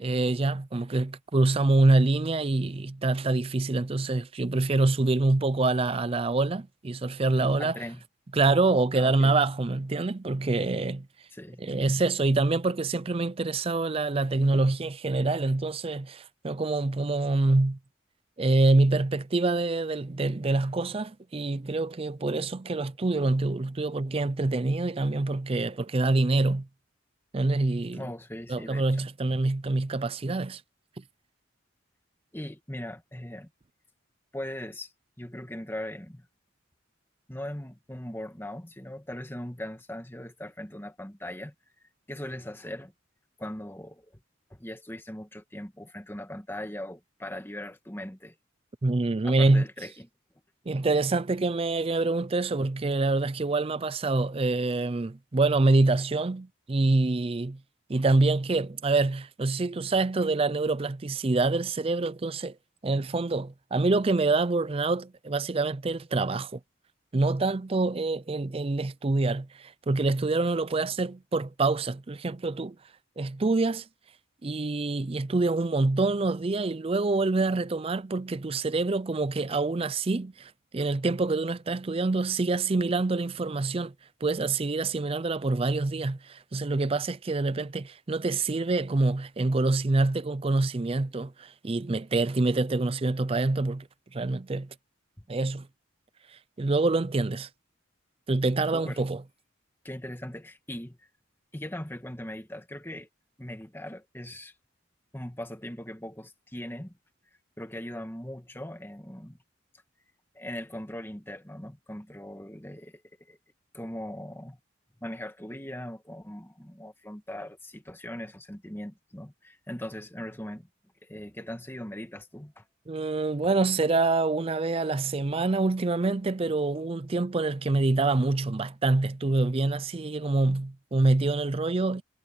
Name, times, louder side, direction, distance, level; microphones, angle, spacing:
voice 1, 0.0-7.8 8.3-11.1 11.6-17.8 18.4-26.7 27.3-28.0 28.5-30.6 48.8-49.6 50.7-57.6 57.9-62.5 62.8-66.6 67.1-72.8 73.2-73.8 74.4-83.9 84.2-93.9 94.1-94.7 95.3-95.7 96.6-97.5 98.3-99.2 122.9-132.0, right 3 dB, 30° right, 0.5 m, -26 dB
voice 2, 7.4-8.0 8.9-9.3 11.3-11.8 27.9-29.1 32.3-33.5 34.3-34.9 35.2-36.3 37.3-41.5 42.1-42.9 43.4-44.1 44.5-48.4 49.2-50.1 98.7-99.0 99.8-101.1 101.5-103.1 103.4-104.5 105.1-106.9 107.6-109.4 110.4-113.0 113.3-113.4 113.7-114.6 115.0-120.7 121.0-122.7, left 1 dB, 10° left, 1.7 m, -39 dB
head